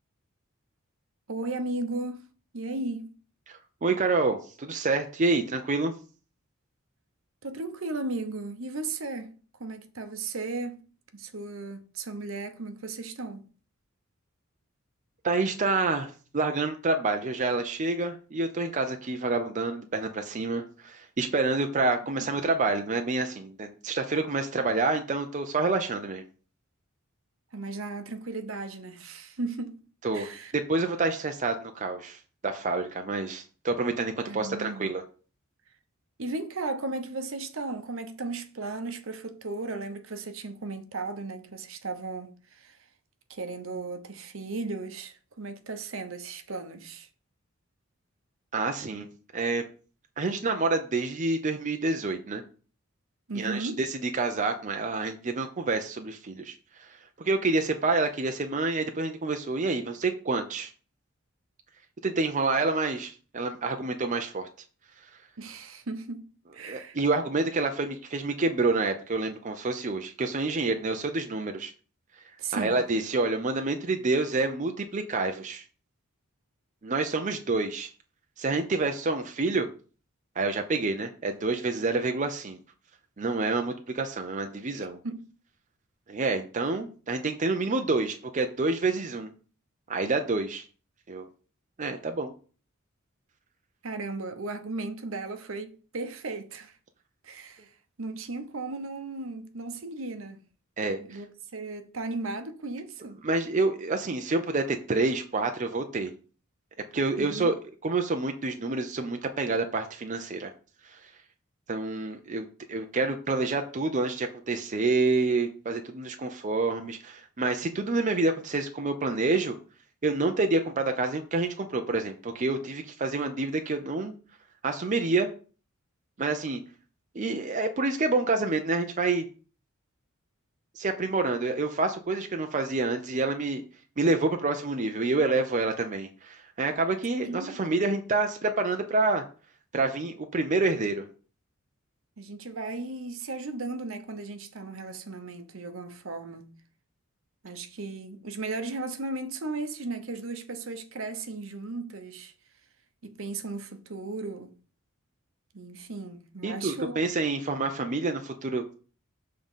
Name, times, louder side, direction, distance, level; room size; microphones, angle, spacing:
voice 1, 1.3-2.2 2.5-3.1 7.4-9.3 9.6-10.8 11.1-13.5 22.2-22.3 27.5-29.8 30.1-30.5 34.2-34.9 36.2-42.8 43.3-47.1 53.3-53.8 65.4-66.2 66.5-67.0 72.4-72.8 84.7-85.3 93.8-96.7 97.2-97.7 98.0-100.4 101.1-103.2 107.2-107.5 137.2-137.6 142.2-146.5 147.4-152.3 153.0-154.5 155.5-157.0, right 3 dB, 65° right, 0.9 m, -36 dB
voice 2, 3.5-5.9 15.2-26.2 30.0-30.3 30.5-35.0 48.5-49.1 49.3-49.6 50.2-52.4 53.3-60.7 62.0-64.5 66.6-71.7 72.5-75.6 76.8-77.9 78.4-79.7 80.4-82.6 83.2-85.0 86.1-89.3 89.9-90.6 91.1-91.3 91.8-92.3 100.8-101.2 103.2-106.1 106.9-107.5 107.8-110.5 110.9-111.0 111.7-119.6 120.0-124.1 124.6-125.3 126.2-126.6 127.1-129.2 130.8-133.6 134.0-139.2 139.7-141.1 156.4-158.6, right 3 dB, 35° right, 0.6 m, -28 dB
7.0 x 3.8 x 5.5 m
head